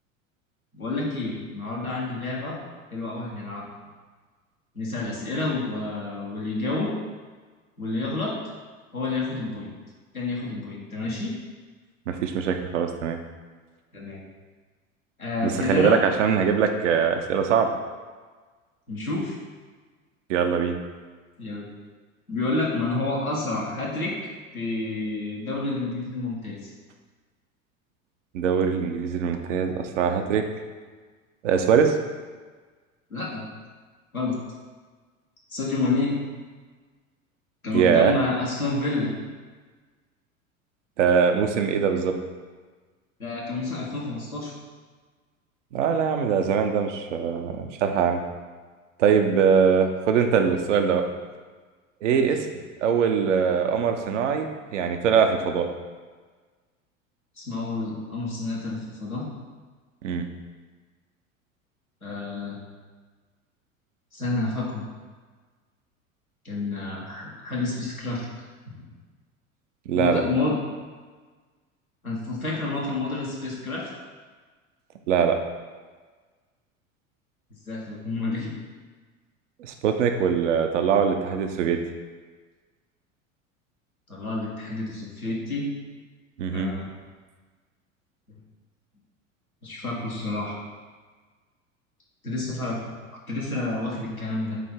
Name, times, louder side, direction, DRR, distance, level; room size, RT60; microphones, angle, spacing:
voice 1, 0.7-2.6 2.9-3.8 4.7-6.9 7.8-8.3 8.9-9.7 10.1-11.4 13.9-14.2 15.2-16.0 18.9-19.4 21.4-21.7 22.3-26.7 33.1-33.5 34.1-34.3 35.5-36.2 37.6-39.1 43.2-44.5 52.1-52.3 57.4-59.2 62.0-62.6 64.1-64.9 66.4-68.2 68.7-68.8 69.9-70.6 72.0-73.9 77.7-78.5 84.1-85.7 86.5-86.9 89.6-90.6 92.2-92.9 93.3-94.6, left 2 dB, 90° left, -5 dB, 1.4 m, -29 dB
voice 2, 12.1-13.2 15.4-17.7 20.3-20.8 28.3-30.4 31.4-31.9 37.7-38.1 41.0-42.1 45.7-48.2 49.0-51.0 52.0-52.5 52.8-54.5 54.7-55.7 60.0-60.3 69.9-70.2 75.1-75.4 79.8-81.8 86.4-86.7, right 7 dB, 60° right, 5 dB, 0.7 m, -22 dB
8.0 x 2.8 x 4.5 m, 1.4 s
figure-of-eight pair, 75°, 41 cm